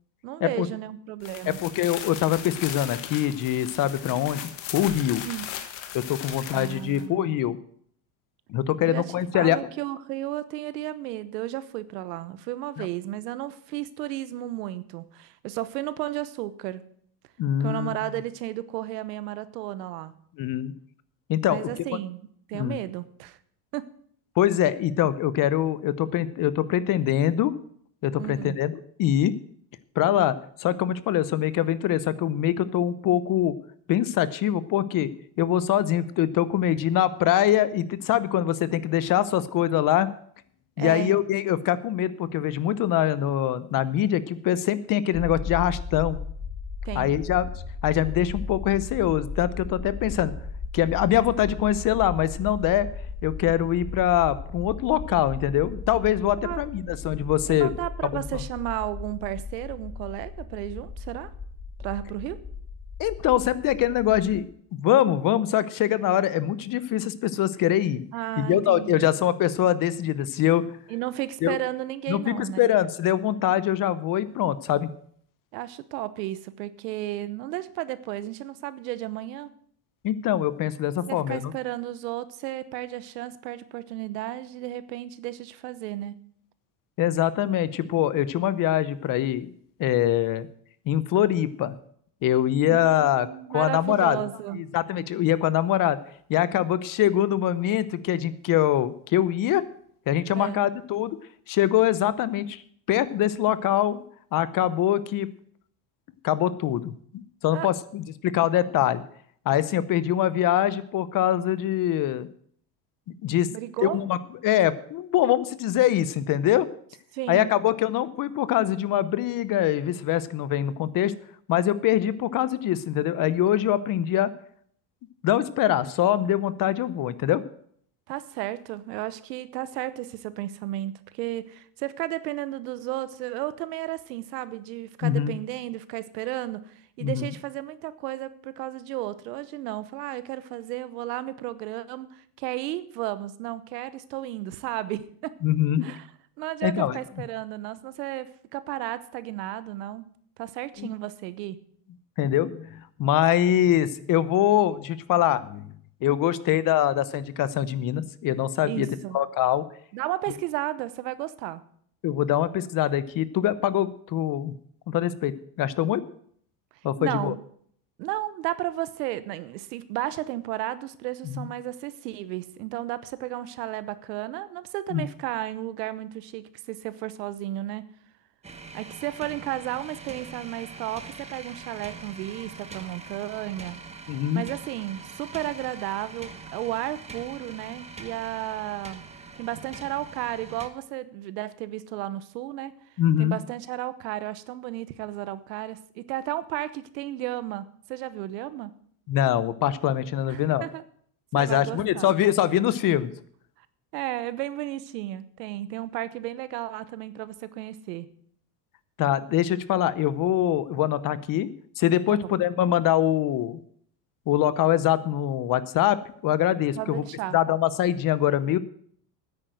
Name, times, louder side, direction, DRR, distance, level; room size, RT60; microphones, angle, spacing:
voice 1, 0.2-1.6 5.2-5.5 6.5-7.4 8.8-16.8 17.6-20.1 21.4-23.4 23.7-23.9 28.2-28.6 40.8-41.1 46.8-47.1 56.4-56.6 57.5-61.3 61.8-62.4 68.1-69.0 70.9-72.7 75.5-79.5 81.1-86.2 92.6-94.6 100.3-100.7 107.5-107.7 113.5-114.0 117.1-117.5 128.1-145.4 145.8-146.1 146.4-150.1 150.4-151.6 158.6-159.2 159.9-161.6 167.0-167.4 168.0-177.9 178.7-183.8 184.3-189.0 189.4-192.7 193.2-198.7 200.3-200.8 201.3-202.1 203.9-208.1 212.1-212.4 216.7-217.4, right 15 dB, 85° right, 15 dB, 1.1 m, -33 dB
sound 1, 1.2-7.0, left 11 dB, 70° left, 1.5 m, -38 dB
voice 2, 1.5-5.2 5.9-7.6 8.5-9.7 12.8-12.9 17.4-18.0 20.4-20.7 21.3-21.7 22.5-22.8 24.4-27.5 28.0-29.3 30.0-30.3 30.6-33.5 33.9-35.1 35.4-40.1 40.8-46.2 46.9-47.5 47.8-50.3 50.7-52.9 53.2-57.7 58.0-58.4 63.0-64.4 64.7-68.1 68.4-70.7 71.4-71.6 72.1-74.9 80.0-81.5 87.0-89.5 89.8-90.5 90.9-91.7 92.2-93.3 93.5-94.2 94.6-96.0 96.3-99.6 100.1-101.2 101.5-102.6 102.9-104.0 104.3-105.3 106.2-109.0 109.5-112.3 113.2-113.5 113.8-114.2 114.4-116.7 117.3-121.1 121.5-124.3 125.2-127.4 135.0-135.4 137.0-137.3 145.4-145.8 146.6-147.0 150.8-150.9 152.2-155.7 156.0-158.9 159.1-159.6 162.0-164.5 164.9-166.0 166.8-167.3 171.2-171.5 174.9-175.0 184.1-184.4 193.0-193.4 199.1-200.6 201.3-203.1 209.0-211.5 211.8-213.6 214.3-217.0 217.3-218.6, left 12 dB, 45° left, 16 dB, 0.9 m, -23 dB
sound 2, 45.1-64.4, left 4 dB, 25° left, 1.7 m, -36 dB
sound 3, 178.4-190.7, right 4 dB, 15° right, 1.1 m, -43 dB
9.8 x 8.9 x 7.8 m, 0.62 s
supercardioid pair, 115°, 47 cm